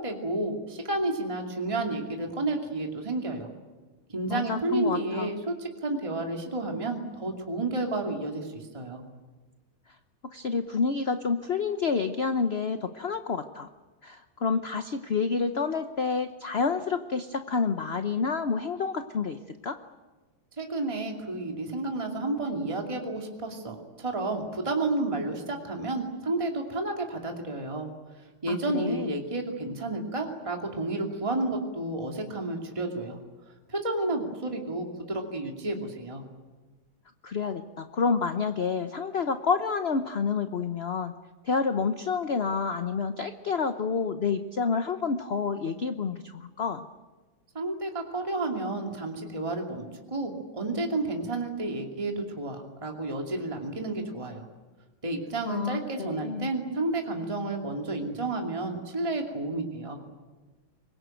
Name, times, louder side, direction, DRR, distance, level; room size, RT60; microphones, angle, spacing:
voice 1, 0.0-3.5 4.1-9.0 20.6-27.9 28.2-33.2 33.7-36.2 47.5-54.5 55.0-60.0, right 2 dB, 15° right, 2 dB, 2.6 m, -31 dB
voice 2, 4.3-5.3 10.2-13.7 14.0-19.8 28.5-29.1 37.2-41.1 41.4-46.9 55.5-56.5, left 5 dB, 50° left, 9 dB, 0.7 m, -29 dB
24.5 x 21.5 x 9.1 m, 1.3 s
omnidirectional pair, 2.3 m